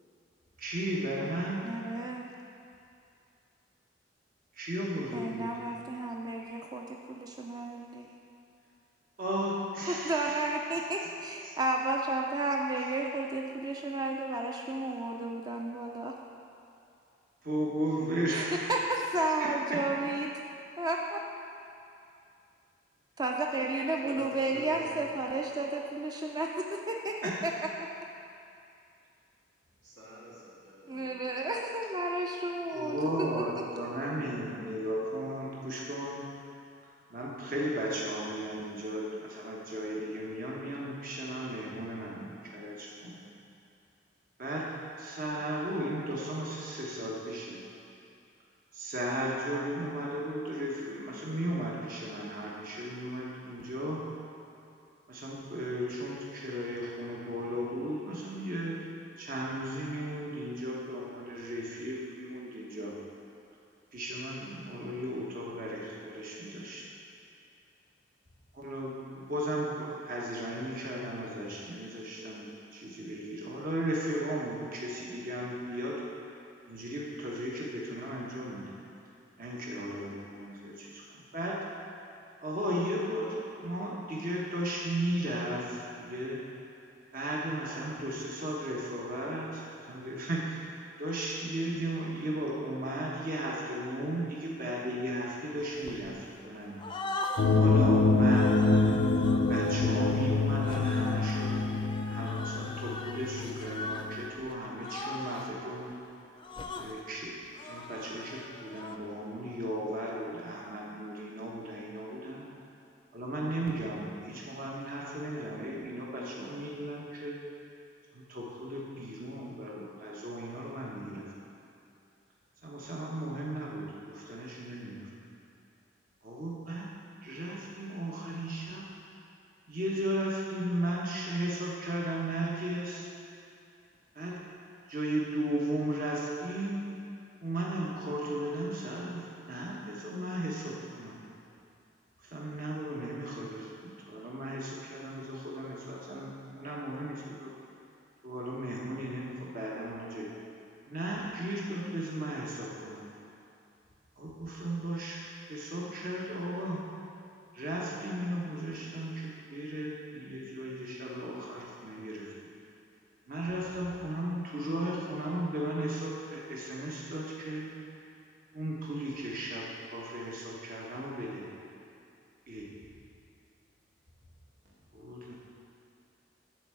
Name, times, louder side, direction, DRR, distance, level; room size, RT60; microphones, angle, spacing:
voice 1, 0.6-1.7 4.5-5.5 6.4-6.6 9.2-10.4 17.4-18.7 19.4-19.8 24.5-24.7 27.2-27.4 32.7-36.2 37.1-43.2 44.4-47.6 48.7-54.0 55.1-58.9 59.2-63.0 63.9-66.9 68.5-76.0 76.7-78.8 79.4-81.6 82.4-86.4 87.1-90.7 91.0-96.8 97.5-98.6 99.5-101.8 102.0-105.9 106.7-112.5 113.1-117.4 118.1-121.3 122.6-125.3 126.2-126.9 127.2-128.8 129.7-133.1 134.1-134.5 134.9-136.9 137.4-141.2 142.2-147.5 148.2-150.3 150.9-153.0 154.2-156.8 157.5-162.5 163.3-167.7 168.5-171.4 172.5-172.7 174.9-175.3, right 1 dB, 55° right, -4 dB, 1.3 m, -36 dB
voice 2, 1.6-2.3 5.1-8.1 9.9-16.2 18.3-20.4 20.8-21.3 23.2-27.5 27.8-27.9 30.9-33.3, right 2 dB, 25° right, 1 dB, 0.5 m, -33 dB
voice 3, 17.6-18.6 24.0-24.3 24.5-24.8 25.4-25.5 29.8-31.4 45.2-45.4, equal, 90° right, -7 dB, 2.6 m, -49 dB
sound 1, 95.8-96.5 96.8-97.7 98.2-99.7 100.6-104.1 104.4-104.5 104.8-105.5 106.4-107.0 107.5-109.0, left 2 dB, 30° left, 0.5 m, -40 dB
sound 2, 97.4-104.2, left 3 dB, 80° left, 0.5 m, -26 dB
10.5 x 4.6 x 7.7 m, 2.5 s
head